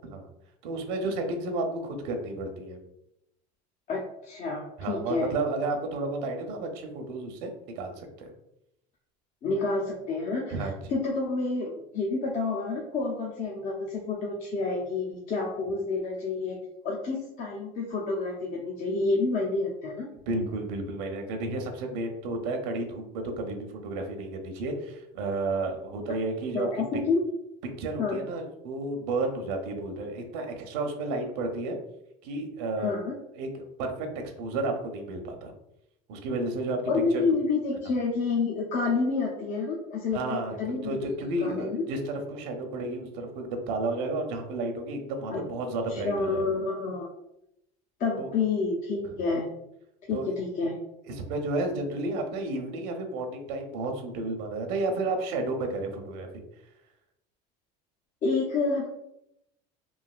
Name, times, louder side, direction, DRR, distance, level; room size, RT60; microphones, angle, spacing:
voice 1, 0.6-2.8 4.8-8.3 10.5-10.7 20.3-26.7 27.8-31.8 32.2-32.9 33.3-33.5 33.8-35.5 36.1-36.8 37.1-37.2 40.1-46.4 48.2-48.3 49.0-49.1 50.1-50.3 51.1-56.3, right 2 dB, 80° right, 4 dB, 0.7 m, -32 dB
voice 2, 3.9-5.3 9.4-16.6 16.8-20.1 26.5-27.2 28.0-28.2 32.8-33.1 36.9-41.8 45.3-45.4 45.9-47.1 48.0-49.5 50.1-50.8 58.2-59.0, left 3 dB, 45° left, -2 dB, 0.6 m, -29 dB
3.2 x 2.6 x 2.4 m, 0.82 s
supercardioid pair, 130°, 19 cm